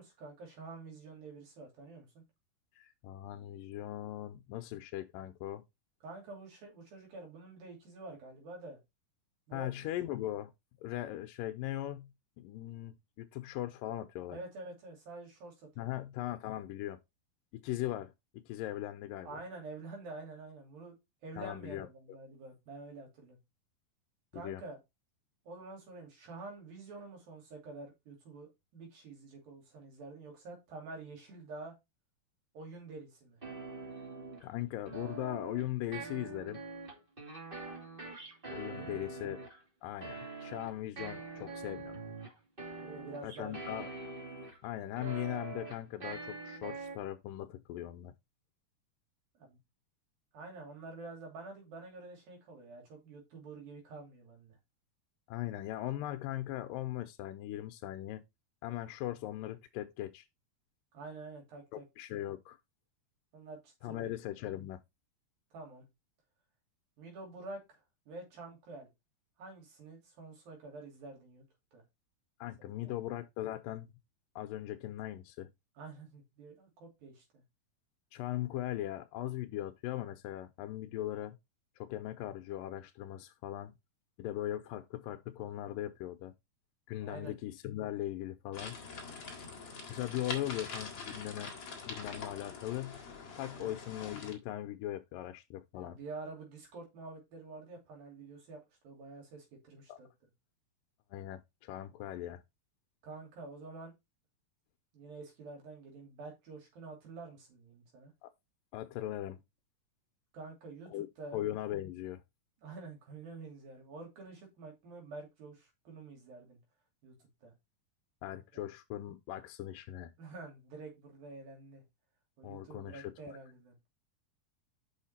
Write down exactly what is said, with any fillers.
Kanka Şahan Vizyon diye birisi var, tanıyor musun? Şahan Vizyon nasıl bir şey kanka o? Kanka bu, şey, bu çocuk yani bunun bir de ikizi var galiba da. Ha Bu şey mi bu? Re- şey ne o? Hmm, YouTube Shorts falan atıyorlar. evet evet evet sadece shorts atıyor. Aha, tamam tamam biliyorum. İkizi var. İkizi evlendi galiba. Aynen evlendi, aynen aynen. Bunu Tamam evlenmeyen biliyorum. adam galiba. Ben öyle hatırlıyorum. Biliyorum. Kanka o zaman sorayım. Şahan Vizyon'u mu sonsuza kadar YouTube'u bir kişi izleyecek olsan izlerdin, yoksa Tamer Yeşildağ oyun delisi mi? Kanka burada oyun delisi izlerim. Oyun delisi aynen. Şahan Vizyon çok sevmiyorum. Böyle biraz Zaten daha daha aynen hem yeni hem de kanka daha çok Shorts tarafında takılıyor onlar. aynen, onlar biraz da bana bana göre de şey kalıyor ya. Çok YouTuber gibi kalmıyor bende. Aynen ya onlar kanka on beş saniye yirmi saniye hemen Shorts onları tüket geç. Aynen aynen, tak tak Çok bir şey bitiyor. yok. Onlar çıtır Tamer'i bir. seçerim ben. Tamam. Mido Burak ve Çankuel. Hangisini sonsuza kadar izlerdin YouTube'da? Kanka Sence? Mido Burak da zaten az öncekinin aynısı. Aynen, bir kopya işte. Charm Coel ya az video atıyor ama mesela hem videolara çok emek harcıyor araştırması falan. Bir de böyle farklı farklı konularda yapıyor o da. Aynen. Gündemdeki isimlerle ilgili falan. Mesela bir olay oluyor kanka gündeme, gündemle alakalı. Tak o isimle ilgili bir tane video yapıyor araştırıp falan. Bir ara bu Discord muhabbetleri vardı ya, panel videosu yapmıştı. O bayağı ses getirmişti hatta. Aynen Charm Coel ya. Kanka o zaman yine eskilerden geleyim. Berk Coşkun'u hatırlar mısın diyeyim sana. Hatırlarım. Kanka Ko- YouTube'da Koyuna benziyor. aynen koyuna benziyorum. Orkun Işıtmak mı Berk Coşkun'u mu izlerdin YouTube'da? Berk Coşkun baksın işine. Direkt burada elendi. O O YouTuber bıraktı konuşutmak. herhalde.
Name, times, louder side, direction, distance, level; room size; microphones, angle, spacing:
voice 1, 0.0-2.2 6.0-8.8 9.5-9.7 14.3-16.0 19.2-21.0 21.2-23.4 24.3-24.8 25.4-31.8 32.5-33.4 38.7-39.1 42.8-43.8 49.3-49.6 50.3-54.6 60.9-61.8 63.3-64.1 65.5-65.9 67.0-68.9 69.4-71.4 71.7-71.8 72.6-73.0 75.8-77.4 87.0-87.3 93.6-93.7 95.8-100.1 103.0-103.9 104.9-108.1 110.3-111.4 112.6-116.6 117.0-117.5 120.2-121.9 122.4-123.9, right 3 dB, 75° right, 4.5 m, -48 dB
voice 2, 2.8-5.6 9.5-10.5 10.8-12.1 12.4-14.4 15.8-17.0 17.6-18.1 18.5-19.4 21.4-21.9 24.4-24.6 34.4-36.6 38.5-39.4 39.8-42.0 43.2-43.9 44.6-48.1 55.3-58.2 58.6-60.3 61.7-62.6 63.8-64.8 72.4-73.9 74.4-75.5 78.1-81.4 81.8-83.7 84.2-86.3 86.9-88.8 89.9-91.5 91.9-93.0 93.4-96.0 99.9-100.0 101.1-102.4 108.2-108.3 108.7-109.4 110.9-111.1 111.3-112.2 118.2-120.1 122.4-123.4, left 13 dB, 80° left, 2.3 m, -39 dB
sound 1, 33.4-34.4 34.8-35.6 35.9-39.6 40.0-44.7 45.0-47.0, right 3 dB, 20° right, 1.7 m, -44 dB
sound 2, 88.5-94.3, left 4 dB, 40° left, 2.1 m, -44 dB
6.4 x 5.7 x 4.3 m
omnidirectional pair, 4.2 m